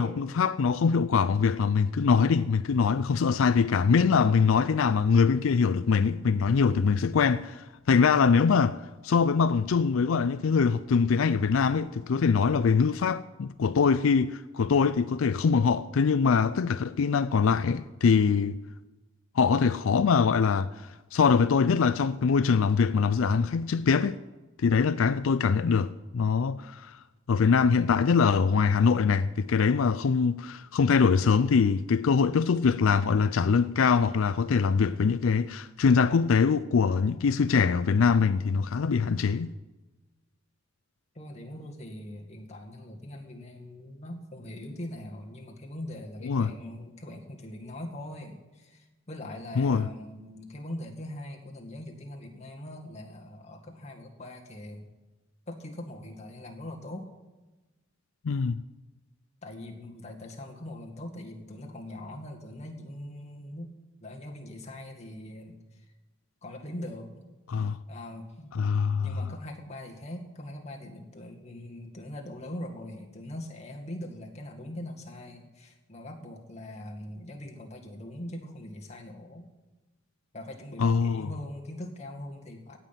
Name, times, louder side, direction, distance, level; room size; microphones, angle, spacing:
voice 1, 0.0-18.6 19.4-24.2 24.6-27.0 27.3-39.5 46.2-46.5 49.6-49.9 58.2-58.6 67.5-67.8 68.5-69.2 80.8-81.3, left 5 dB, 90° left, 0.4 m, -23 dB
voice 2, 41.1-54.9 55.5-57.1 59.4-63.7 64.0-65.9 66.4-67.3 67.9-68.6 69.0-79.5 80.3-82.8, left 1 dB, 35° left, 1.9 m, -41 dB
17.0 x 5.9 x 9.0 m
head